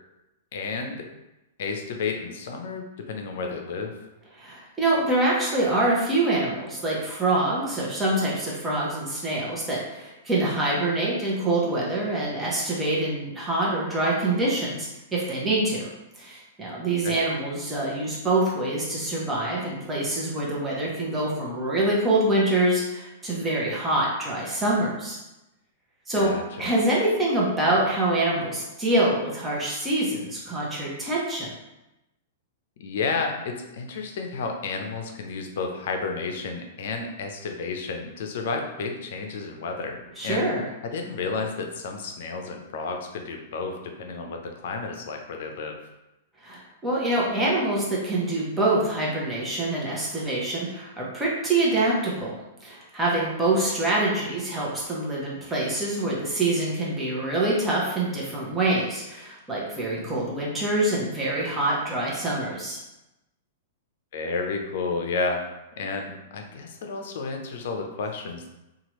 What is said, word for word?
and aestivate in summer, depending on where they live? You know, there actually are a few animals, like frogs or some types of frogs and snails, that can hibernate in cold weather and estivate in hot or dry conditions if they need to. Now, these Okay. animals uh, use both ways to survive in places where the weather can go from really cold winters to very hot, dry summers. So, Gotcha. has anything about how animals deal with harsh seasons caught your attention? Yeah, it's interesting how animals can use both hibernation and estivation to survive big changes in weather. And Sure. I didn't realize that some snails and frogs could do both depending on what the climate is like where they live. Well, you know, animals that can do both hibernation and estivation are pretty adaptable. Having both strategies helps them live in places where the season can be really tough in different ways, like very cold winters and very hot, dry summers. Very cool, yeah. And I guess that also answers all the questions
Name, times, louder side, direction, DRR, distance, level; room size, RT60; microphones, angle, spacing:
voice 1, 0.5-1.1 1.6-3.9 17.0-17.2 26.2-26.7 32.8-45.8 60.0-60.1 60.4-60.5 64.1-65.4 65.8-68.5, left 4 dB, 65° left, 3 dB, 0.5 m, -31 dB
voice 2, 4.4-15.9 16.1-25.2 26.1-31.5 40.2-40.6 46.4-62.8, right 2 dB, 15° right, -5 dB, 0.9 m, -25 dB
2.9 x 2.4 x 3.0 m, 0.95 s
hypercardioid pair, 135°, 0 cm